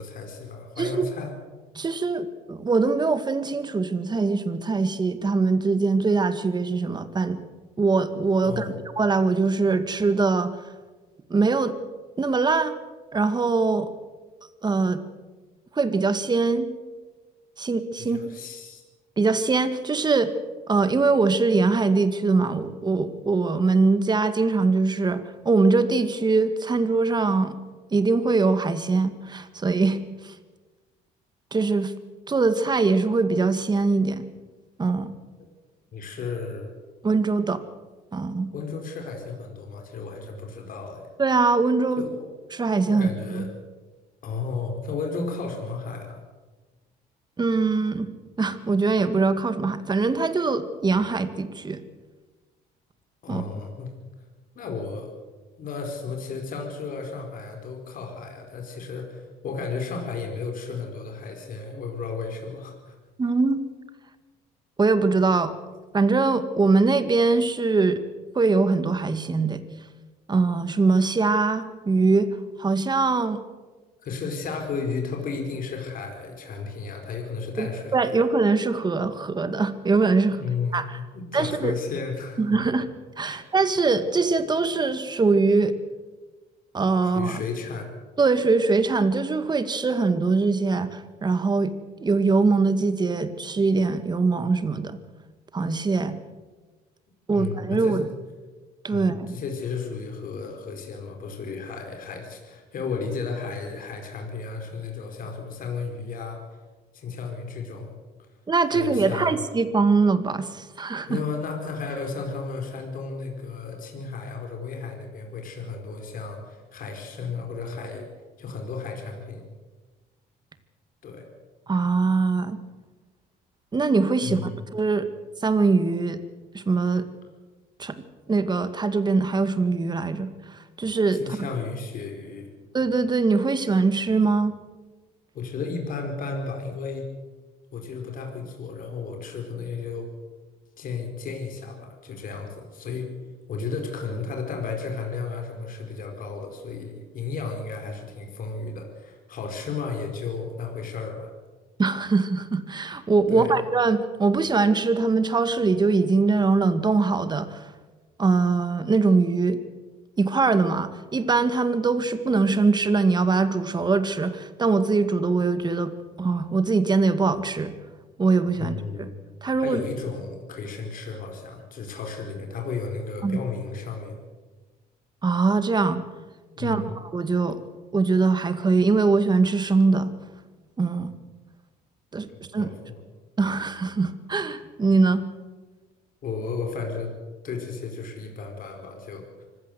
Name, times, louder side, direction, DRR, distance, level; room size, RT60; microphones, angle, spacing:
voice 1, 0.0-1.3 8.4-8.9 18.0-18.8 35.9-36.7 38.5-41.0 42.0-42.3 42.9-43.5 44.2-46.2 53.2-53.9 54.5-55.1 55.6-63.0 74.0-78.2 80.3-80.9 81.1-82.6 83.3-83.4 87.0-87.9 97.3-98.0 98.9-106.4 106.9-107.9 108.7-109.4 111.1-118.1 118.4-119.5 121.0-121.2 124.2-124.6 131.1-132.5 135.3-137.1 137.7-140.1 140.8-143.1 143.5-151.3 153.3-153.6 168.5-169.2 169.6-174.2 176.5-177.0 182.6-183.0 186.2-187.1 187.4-189.4, left 4 dB, 55° left, 3 dB, 4.7 m, -33 dB
voice 2, 0.8-1.1 1.8-7.4 7.8-8.7 9.0-10.5 11.3-11.7 12.2-12.7 13.1-13.9 14.6-15.0 15.8-16.7 17.6-18.2 19.2-20.3 20.7-27.6 27.9-30.3 31.5-31.9 32.3-34.2 34.8-35.1 37.0-37.6 38.1-38.5 41.2-42.1 42.5-43.5 47.4-48.1 48.4-51.8 53.3-53.4 63.2-63.6 64.8-65.5 65.9-68.0 68.4-69.6 70.3-72.3 72.6-73.4 77.6-77.7 77.9-80.4 80.7-81.0 81.3-81.8 82.4-82.9 83.2-85.7 86.7-87.4 88.2-91.7 92.0-95.0 95.5-96.2 97.3-98.1 98.8-99.4 108.5-111.2 121.7-122.6 123.7-125.1 125.4-126.2 126.5-127.1 127.8-128.0 128.3-131.2 132.7-134.5 151.8-157.7 158.2-159.6 160.2-167.7 168.2-169.1 169.4-169.8 173.2-173.4 175.2-176.0 176.6-177.6 177.9-180.1 180.8-181.1 182.1-182.3 182.5-182.7 183.4-185.2, right 4 dB, 25° right, 11 dB, 1.9 m, -22 dB
25.0 x 15.5 x 8.1 m, 1.3 s
cardioid pair, 110°, 17 cm